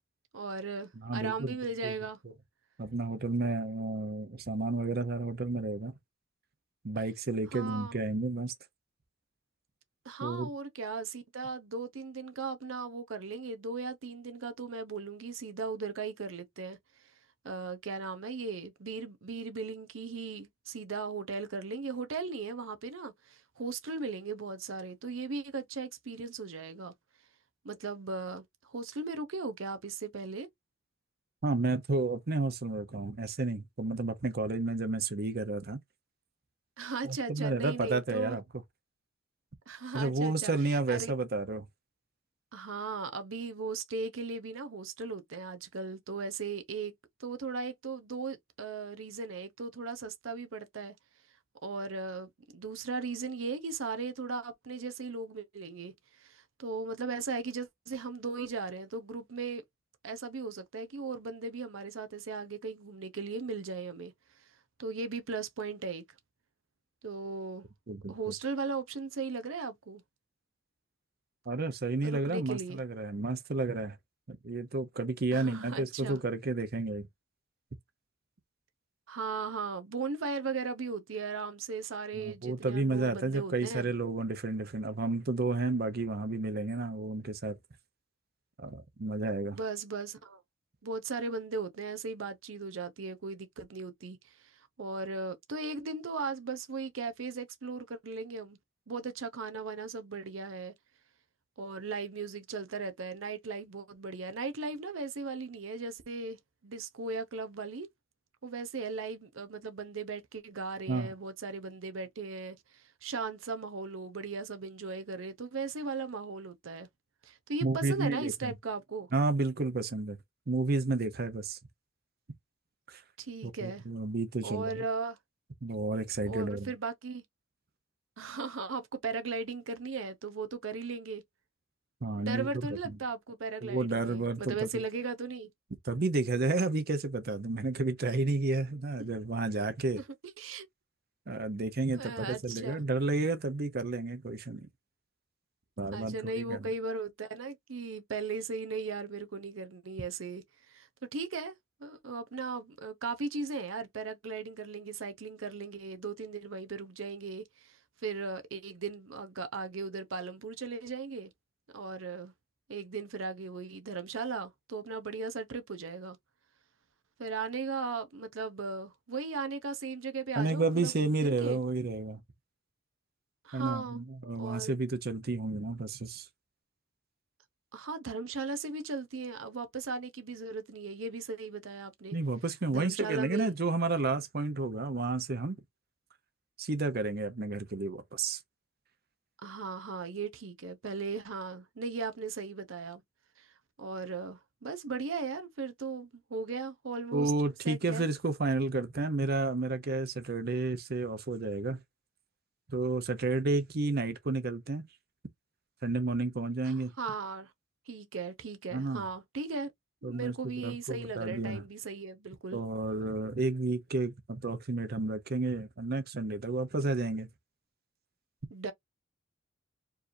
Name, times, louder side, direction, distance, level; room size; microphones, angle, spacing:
voice 1, 0.3-2.2 7.5-8.0 10.0-16.8 17.4-26.9 27.6-30.5 36.8-38.4 39.7-41.1 42.5-46.9 47.2-50.9 51.6-59.6 60.0-64.1 64.8-66.0 67.0-67.6 68.1-70.0 72.0-72.8 75.3-76.2 79.1-83.9 89.4-90.4 90.8-98.6 98.9-100.7 101.6-107.9 108.4-116.9 117.2-119.1 123.2-123.8 124.4-125.2 126.3-127.2 128.2-131.2 132.2-135.5 140.2-140.7 141.9-142.8 145.9-161.3 161.7-162.3 162.7-166.2 167.2-171.6 173.4-174.0 174.4-174.7 177.7-182.2 182.7-183.5 189.4-193.0 193.4-193.5 193.8-197.3 197.6-198.0 206.6-207.5 207.9-209.7 210.0-212.6 218.5-218.7, right 4 dB, 90° right, 0.7 m, -37 dB
voice 2, 1.0-1.5 1.8-1.9 2.8-5.9 6.8-8.5 10.2-10.5 31.4-35.8 37.0-38.4 39.9-41.7 67.9-68.1 71.5-74.0 74.3-77.1 82.1-87.6 88.6-89.6 110.9-111.1 117.6-118.5 119.1-120.2 120.5-121.6 122.9-123.0 123.4-124.8 125.6-126.7 132.0-132.5 132.8-132.9 133.6-134.7 135.8-140.0 141.3-144.7 145.8-146.7 170.4-172.2 173.5-176.3 182.1-185.6 186.6-188.4 197.1-201.8 202.7-204.8 205.8-206.9 208.7-209.0 210.0-211.6 212.5-217.3, right 3 dB, 50° right, 0.8 m, -31 dB
4.6 x 3.0 x 2.6 m
head